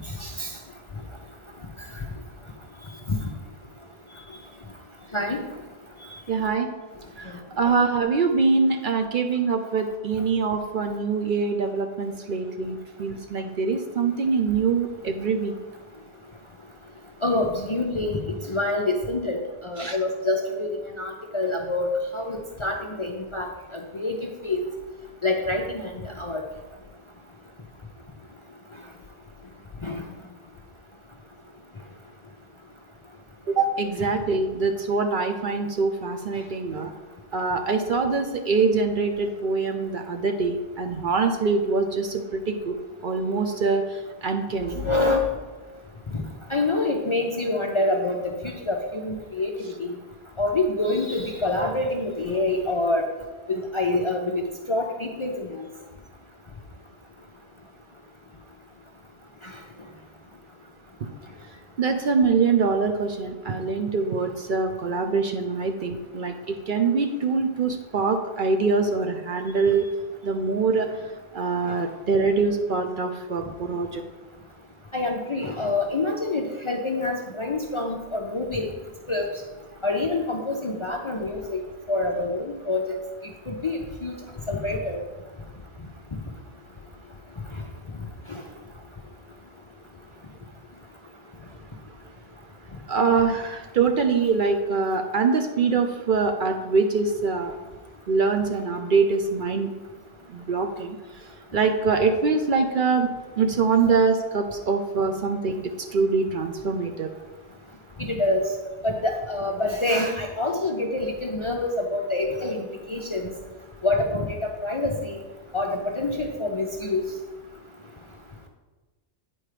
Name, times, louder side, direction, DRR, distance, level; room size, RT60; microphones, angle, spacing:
voice 1, 0.2-0.5 3.1-3.2 5.1-5.4 17.2-23.5 23.9-24.6 25.2-26.4 29.8-30.0 44.8-45.2 46.5-48.3 48.7-49.5 50.4-53.1 53.5-55.6 74.9-78.7 79.1-79.3 79.8-81.6 81.9-83.0 83.5-84.1 84.5-85.0 108.0-108.5 108.8-113.2 113.8-115.2 115.5-117.0, left 2 dB, 35° left, 1 dB, 0.5 m, -26 dB
voice 2, 6.3-6.7 7.2-15.5 19.8-20.0 33.5-36.9 37.3-42.8 43.0-44.9 61.8-69.9 70.2-70.9 71.3-74.0 92.9-97.5 98.1-99.7 100.3-101.0 101.5-103.1 103.4-105.6 105.9-107.1, right 4 dB, 55° right, 5 dB, 0.7 m, -24 dB
9.0 x 4.3 x 4.9 m, 1.2 s
omnidirectional pair, 1.2 m